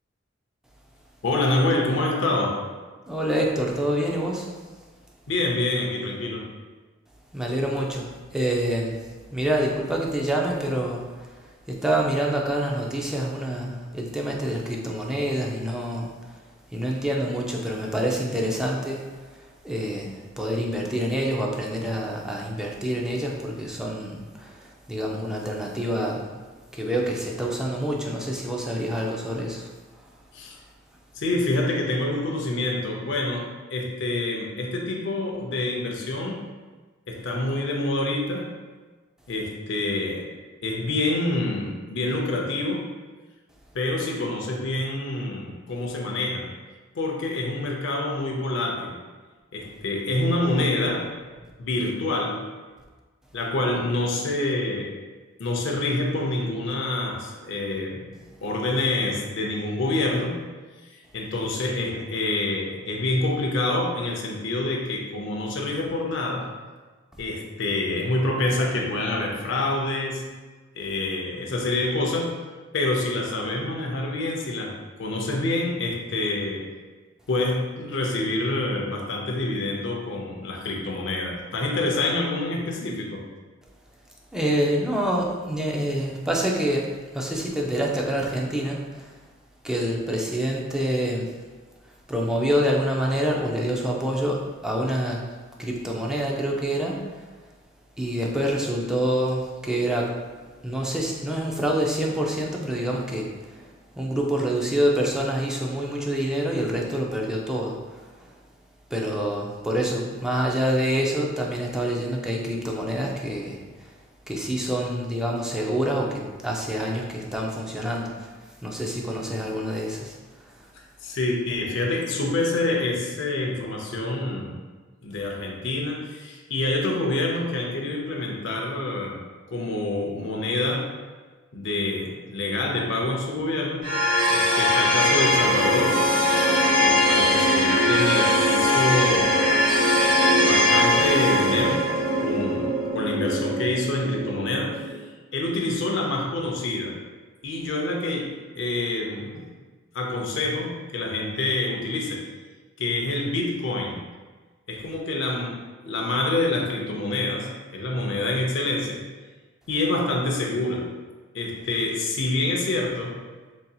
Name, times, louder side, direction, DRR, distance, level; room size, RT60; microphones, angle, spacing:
voice 1, 1.2-2.6 5.3-6.5 30.3-30.6 31.1-36.4 37.1-38.5 39.3-40.3 40.6-42.8 43.7-46.5 46.9-49.0 49.5-51.1 51.6-52.5 53.3-54.9 55.4-60.4 60.8-66.5 67.2-70.3 70.8-72.4 72.7-76.6 77.3-83.2 121.0-124.6 125.0-129.2 129.5-130.9 131.5-133.9 134.3-136.1 136.8-139.4 140.4-141.9 142.2-144.9 145.3-147.0 147.4-149.5 149.9-152.3 152.8-154.0 154.7-159.0 159.7-160.9 161.3-163.2, left 2 dB, 65° left, 0 dB, 0.6 m, -27 dB
voice 2, 3.1-4.5 7.3-16.4 16.7-26.3 26.7-29.7 84.3-86.9 87.1-89.2 89.6-91.4 92.1-95.3 95.6-97.3 98.0-100.2 100.6-103.7 103.9-108.3 108.9-113.9 114.3-120.1 120.5-120.6 140.0-140.2, equal, 5° right, -2 dB, 0.4 m, -27 dB
sound 1, 133.8-144.9, left 1 dB, 85° right, 1.3 m, -21 dB
4.0 x 2.7 x 2.3 m, 1.3 s
head